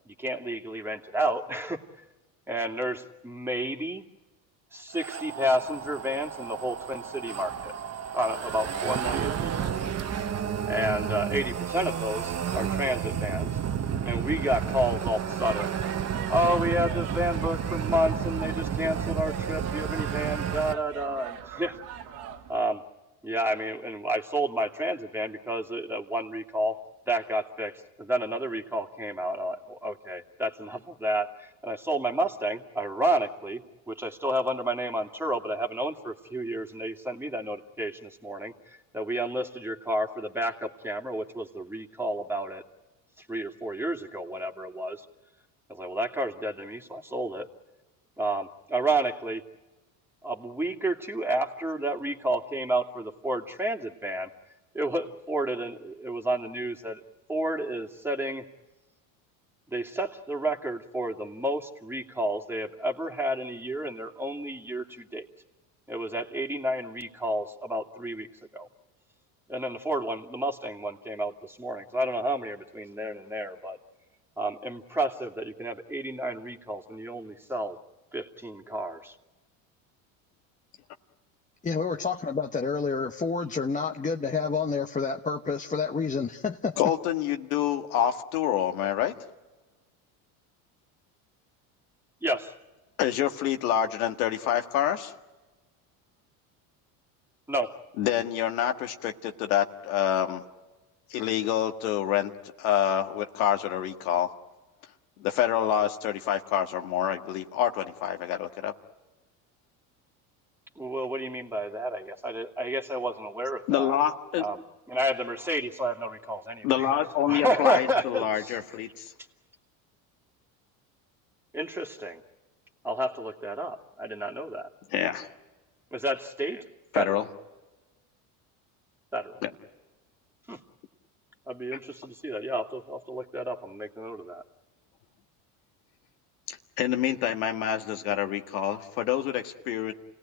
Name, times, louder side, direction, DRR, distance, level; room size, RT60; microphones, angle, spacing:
voice 1, 0.1-1.8 2.5-4.0 4.7-7.7 8.1-9.9 10.7-13.6 14.0-15.7 16.3-21.8 22.5-22.8 23.2-26.8 27.1-42.6 43.2-45.1 45.7-47.5 48.2-49.4 50.2-54.3 54.7-57.0 57.3-58.4 59.7-65.3 65.9-68.7 69.5-73.8 74.4-77.8 78.1-79.2 92.2-92.6 97.5-97.8 110.8-114.0 114.4-114.6 114.9-116.9 117.3-118.6 121.5-122.2 122.8-124.7 125.9-126.7 126.9-127.2 129.1-129.4 130.5-130.6 131.5-134.4, right 1 dB, 5° right, 3 dB, 2.5 m, -30 dB
sound 1, 4.9-20.7, right 8 dB, 35° right, 1.3 m, -31 dB
sound 2, 15.4-22.6, right 9 dB, 80° right, 2.1 m, -42 dB
voice 2, 81.6-86.8, left 5 dB, 20° left, 4 dB, 1.1 m, -29 dB
voice 3, 86.8-89.1 93.0-95.1 98.0-100.4 101.1-102.3 102.6-104.3 105.2-108.7 113.7-114.4 116.6-119.1 124.9-125.3 126.9-127.2 129.4-129.5 136.5-139.9, left 10 dB, 80° left, 6 dB, 1.8 m, -27 dB
29.0 x 18.0 x 9.2 m, 1.2 s
supercardioid pair, 90°, 43 cm